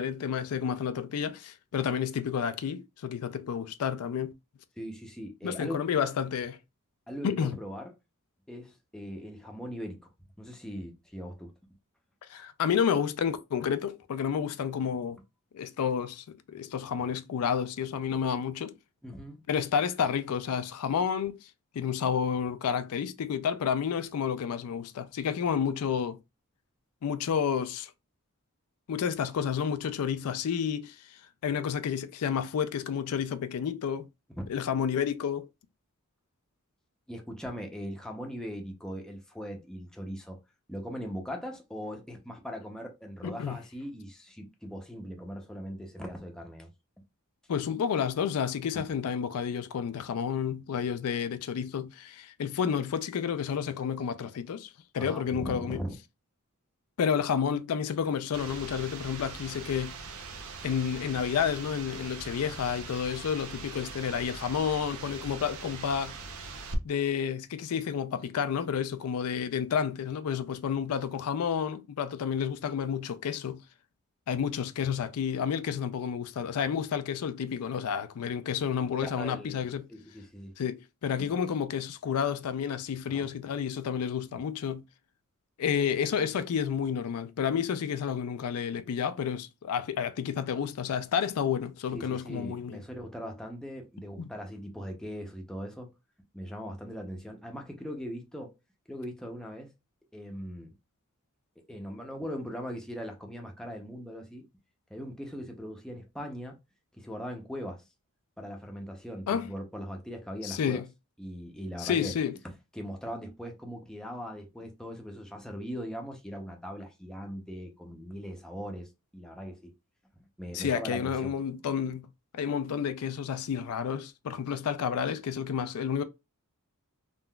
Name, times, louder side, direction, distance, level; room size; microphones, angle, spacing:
voice 1, 0.0-4.3 5.4-6.6 7.2-7.6 12.3-15.2 15.5-18.7 19.5-21.4 21.7-26.2 27.0-27.9 28.9-34.1 34.5-35.5 43.2-43.6 47.5-55.8 57.0-59.9 60.6-66.1 66.8-73.6 74.3-79.9 80.6-84.8 85.6-92.8 94.2-94.3 109.3-109.5 110.4-110.9 111.8-112.3 120.5-122.1 122.3-126.0, left 7 dB, 85° left, 0.4 m, -30 dB
voice 2, 4.8-5.8 7.1-7.9 8.5-10.0 10.4-11.5 19.0-19.4 34.3-34.5 37.1-40.4 40.7-46.7 48.7-48.8 55.0-55.9 79.0-79.6 79.9-80.5 83.1-83.3 91.9-95.9 96.3-98.5 98.9-99.7 100.1-100.7 101.7-104.4 104.9-106.6 106.9-107.8 108.4-110.8 111.2-112.1 112.7-119.7 120.4-121.3, equal, 5° left, 0.6 m, -40 dB
sound 1, 58.3-66.8, right 4 dB, 75° right, 0.6 m, -42 dB
3.6 x 2.4 x 2.2 m
head